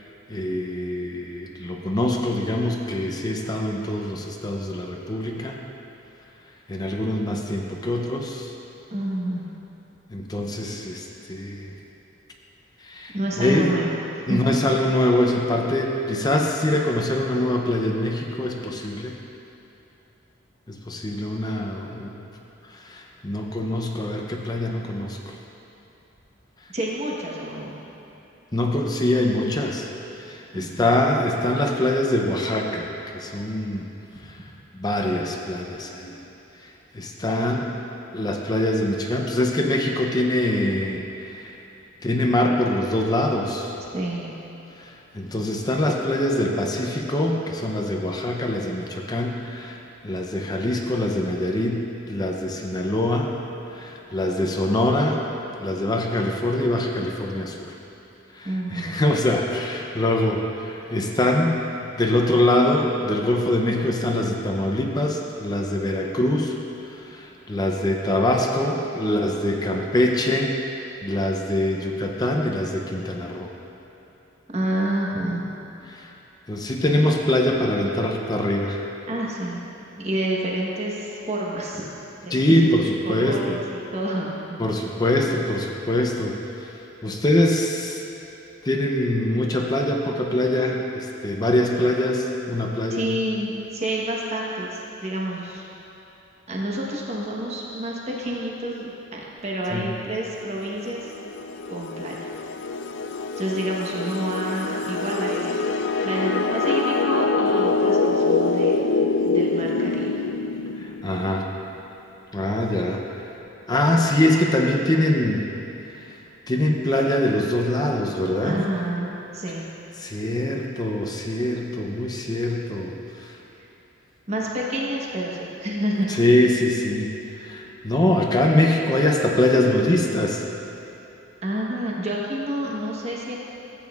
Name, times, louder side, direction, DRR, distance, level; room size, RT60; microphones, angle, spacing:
voice 1, 0.3-5.6 6.7-8.5 10.1-11.7 12.8-13.7 14.3-19.1 20.7-22.2 22.8-25.3 28.5-29.9 30.2-33.8 34.8-36.2 36.9-37.7 38.1-41.5 42.0-43.7 45.1-49.8 50.0-53.4 53.7-55.2 55.6-57.7 58.4-61.6 62.0-66.5 67.1-70.6 71.0-73.5 75.9-76.1 76.5-78.8 82.3-83.4 84.6-86.3 86.6-86.7 87.0-88.0 88.6-93.1 99.7-99.9 110.8-111.5 112.3-113.0 113.7-115.5 116.5-118.6 120.0-122.9 123.2-123.4 126.1-130.4, left 1 dB, 20° left, 1 dB, 0.5 m, -23 dB
voice 2, 8.9-9.5 13.1-13.9 14.3-14.4 26.7-27.8 30.5-31.0 43.9-44.3 58.4-59.1 74.5-75.4 79.1-79.6 80.0-81.9 82.2-82.6 83.0-84.6 92.9-95.7 96.5-101.1 101.7-102.3 103.4-105.6 106.0-108.8 109.3-110.1 118.4-119.7 124.3-126.1 131.4-133.3, right 1 dB, 35° right, -3 dB, 1.1 m, -28 dB
sound 1, 100.8-111.3, left 3 dB, 70° left, 0.4 m, -24 dB
14.5 x 8.6 x 2.4 m, 2.9 s
head